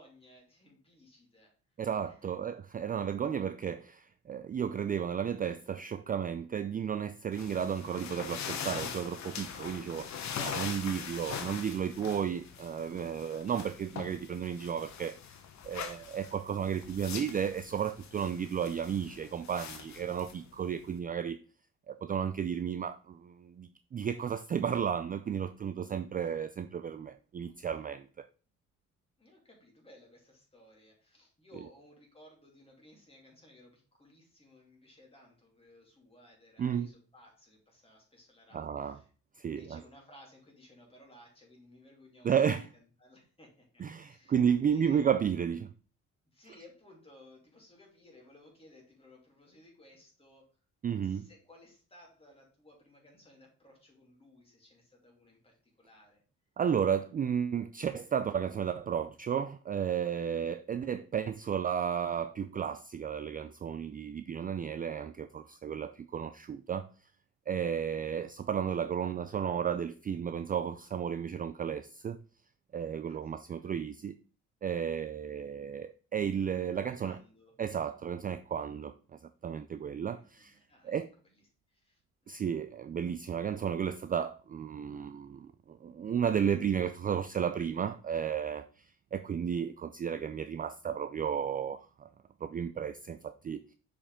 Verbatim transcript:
Esatto, e era una vergogna perché, ehm, io credevo nella mia testa, scioccamente, di non essere in grado ancora di poterlo accettare, perché ero troppo piccolo, quindi dicevo: "Non dirlo, non dirlo ai tuoi", ehm, non perché magari ti prendono in giro, ma perché, ehm, è qualcosa magari più grande di te e soprattutto non dirlo agli amici, ai compagni che erano piccoli e quindi magari, ehm, potevano anche dirmi: "Ma, mhmm, di di che cosa stai parlando?" E quindi l'ho tenuto sempre sempre per me, inizialmente. Ne ho capito, bella questa storia. Io Sì. ho un ricordo di una primissima canzone che ero piccolissimo e mi piaceva tanto p sua ed era Mh. "Io so pazzo", che passava spesso alla radio Ah, sì, e c'è as una frase in cui dice una parolaccia, quindi mi vergognavo un po' di cantarla. Quindi mi mi puoi Ehm capire, dicia sì, appunto, ti posso capire, volevo chiederti proprio a proposito di questo, Mh-mh. se qual è stata la tua prima canzone d'approccio con lui, se ce n'è stata una in particolare. Allora, mhmm, c'è stata una canzone d'approccio, ehm, ed è penso la più classica delle canzoni di di Pino Daniele e anche forse quella più conosciuta. Ehm, sto parlando della colonna sonora del film "Pensavo fosse amore invece era un calesse", ehm, quello con Massimo Troisi. Ehm, e il la canzone Quando? esatto, la canzone è "Quando", esattamente quella. Ah, ecco, E belliss sì, è bellissima la canzone, quella è stata, mhmm, u una delle prime, forse la prima, ehm, e quindi considera che mi è rimasta proprio uhm, proprio impressa. Infatti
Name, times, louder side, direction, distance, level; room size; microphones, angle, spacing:
voice 1, 0.0-1.5 2.1-2.3 29.2-39.1 39.5-45.0 46.2-50.5 51.0-56.2 67.9-68.1 73.1-73.8 76.7-77.5 80.1-81.0 81.3-82.4, left 1 dB, 20° left, 3.2 m, -59 dB
voice 2, 1.8-10.1 10.4-15.2 15.6-21.4 21.9-28.3 36.6-36.9 38.5-39.0 39.4-39.8 42.2-42.7 43.8-45.7 50.8-51.2 56.6-66.9 67.5-72.2 72.7-74.1 74.6-77.2 77.6-80.6 80.8-81.1 82.3-92.1 92.4-93.7, right 8 dB, 30° right, 0.4 m, -33 dB
sound 1, 7.3-21.0, left 7 dB, 65° left, 1.2 m, -42 dB
6.7 x 5.2 x 3.7 m
cardioid pair, 90°, 30 cm